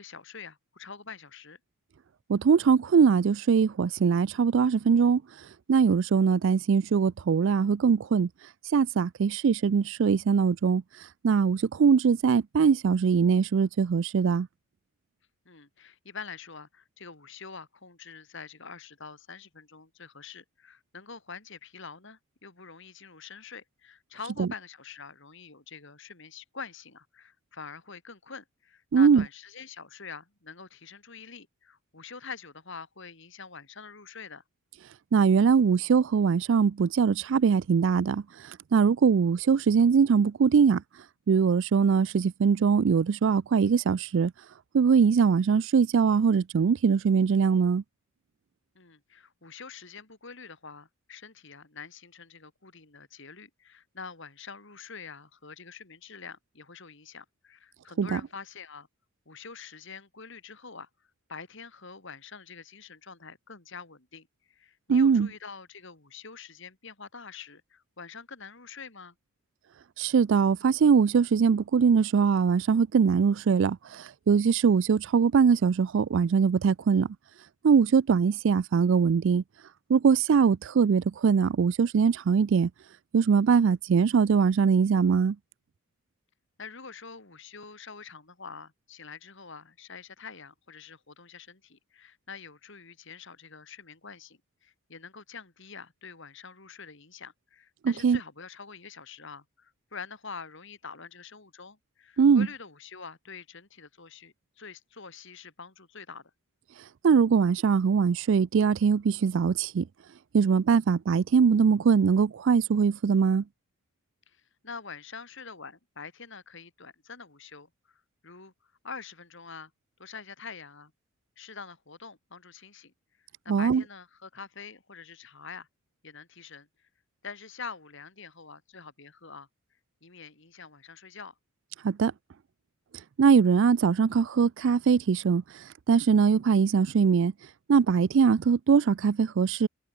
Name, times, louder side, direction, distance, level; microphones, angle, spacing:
voice 1, 0.0-1.6 15.4-34.4 48.7-58.9 59.3-60.9 61.3-69.1 86.6-106.3 114.3-118.5 118.8-119.7 120.0-120.9 121.4-122.9 123.4-125.7 126.0-126.7 127.2-129.5 130.0-131.3, left 5 dB, 60° left, 2.8 m, -45 dB
voice 2, 2.3-5.2 5.7-8.3 8.7-10.8 11.2-14.5 24.4-24.5 28.9-29.2 35.1-40.8 41.3-44.3 44.7-47.8 58.0-58.2 64.9-65.3 70.0-77.1 77.6-79.4 79.9-82.7 83.1-85.4 97.8-98.2 102.2-102.5 107.0-109.9 110.3-113.4 123.5-123.8 131.8-132.1 133.2-137.3 137.7-139.7, right 6 dB, 60° right, 0.3 m, -22 dB
head